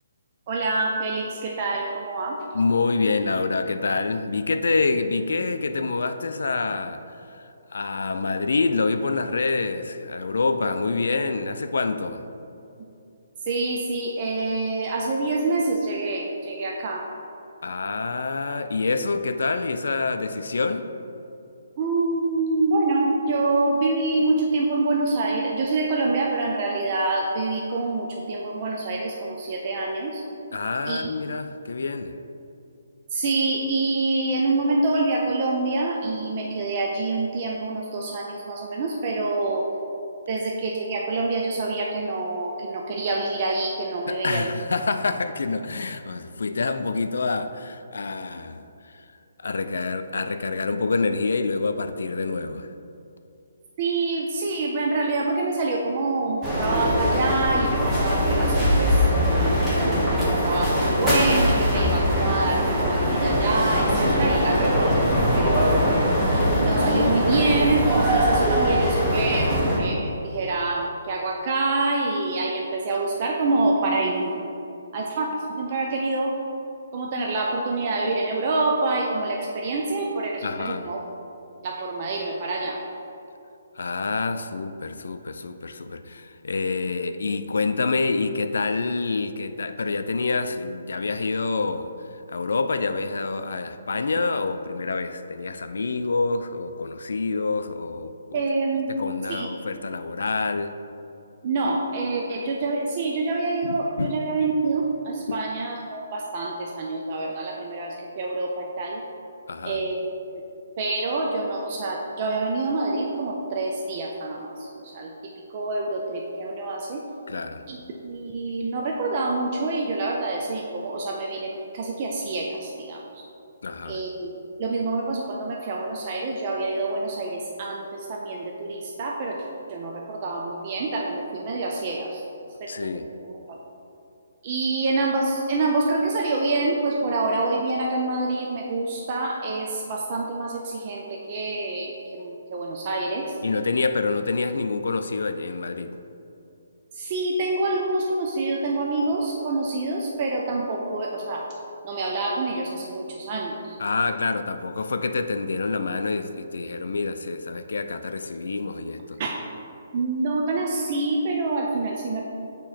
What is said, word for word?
Hola Félix, ¿qué tal? ¿Cómo va? Muy bien, Laura, ¿qué tal? Vi que te, vi que, que te mudaste a, a Madrid, lo vi por las redes, a Europa, muy bien. ¿Hace cuánto? Sí, sí, eh, hace diez meses llegué, llegué acá. Ah, ¿y eso? ¿Qué tal? ¿Y esa decisión? Mm, bueno, yo viví mucho tiempo en Buenos Aires. Yo soy de Colombia, pero en realidad viví como mucho tiempo en Buenos Aires, como siete años. Ah, Y mira, qué bien. sí, y en un momento volví a Colombia y me quedé allí un tiempo, unos dos años más o menos, pero desde que llegué a Colombia yo sabía que no, que no quería vivir ahí, que no me veía viviendo. Que no, fuiste un poquito a, a, a recargar, a recargar un poco de energía y luego a partir de nuevo. Sí, sí, en realidad porque me salió como un trabajo allá y pensaba que las, pues, era como un trabajo muy bueno y que me iba como a dar una buena vida allá, etcétera, y la verdad, pero no salió muy bien, entonces eso también hizo que, que dijera, ¿qué hago acá? Y ahí empecé a buscar como para ir al SPAC. Siempre había querido como tener la oportunidad de vivir en Europa y como la experiencia y por eso me Ajá. llamó la forma de irme para allá. Ah, súper, súper, súper, súper. Eh, y cuéntame, ¿y qué tal, qué tal? Pero ya tenías, ya habías ido a Europa, ya habías ido a España, o primera vez, ¿tenías amigos o conocidos o, o te fuiste con Em, una sí, oferta laboral? no, eh, eh, yo ya, sí, yo ya había ido, yo ya había venido a España hace bastantes años, la verdad, la primera vez que fui a Europa y tal. Ajá. Eh, pero yo no, o sea, yo había venido a Madrid como tres días nada más, o sea, el típico Eurotrip que uno hace. Claro. Y, y no recordaba mucho y yo la verdad decidí como, o sea, me vine casi que a ciegas, digamos. Ajá. Eh, lo mismo me pasó cuando me fui a Buenos Aires. Yo había ido a Buenos Aires antes también de turista, pero yo no recordaba muy bien. También me fui medio a ciegas. Este como, Sí. como tal. Y en ambos, en ambos creo que salió bien. Pues por ahora voy bien acá en Madrid. Me gusta. Es bastante más exigente que, que, que Buenos Aires. Y no tenía, pero no tenías ningún conocido allí en Madrid. Sí, tengo algunos conocidos, tengo amigos conocidos, pero tampoco, o sea, no me hablaba con ellos hace muchos años. Ah, claro, tampoco fue que te tendieron la mano y, y te dijeron, mira, sí, sabes que acá te recibimos y esto. No tan así, pero al final sí me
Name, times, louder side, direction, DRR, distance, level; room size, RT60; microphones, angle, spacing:
voice 1, 0.5-2.4 13.4-17.0 21.8-30.2 30.9-31.0 33.1-39.7 40.3-44.6 53.8-58.9 59.3-64.7 65.1-65.8 66.5-74.5 74.9-76.3 76.9-81.0 81.6-82.8 98.3-98.9 99.3-99.5 101.4-109.0 109.6-110.1 110.8-115.1 115.5-117.0 117.7-117.8 118.0-123.2 123.8-132.2 132.6-132.9 133.2-133.6 134.4-143.3 146.9-151.5 151.8-153.8 159.2-159.3 159.9-162.2, right 2 dB, 30° right, -1 dB, 0.5 m, -26 dB
voice 2, 2.5-12.2 17.6-20.9 30.5-32.2 44.1-49.0 49.4-52.7 64.1-64.3 80.4-80.9 83.8-91.9 92.3-98.4 98.9-100.7 103.6-104.2 105.3-105.4 109.5-109.8 117.3-117.7 123.6-124.0 132.7-133.1 143.4-145.9 153.8-159.2, left 4 dB, 75° left, 9 dB, 0.4 m, -27 dB
sound 1, 56.4-69.8, equal, 5° right, 1.0 m, -21 dB
8.5 x 3.0 x 4.1 m, 2.7 s
hypercardioid pair, 170°, 0 cm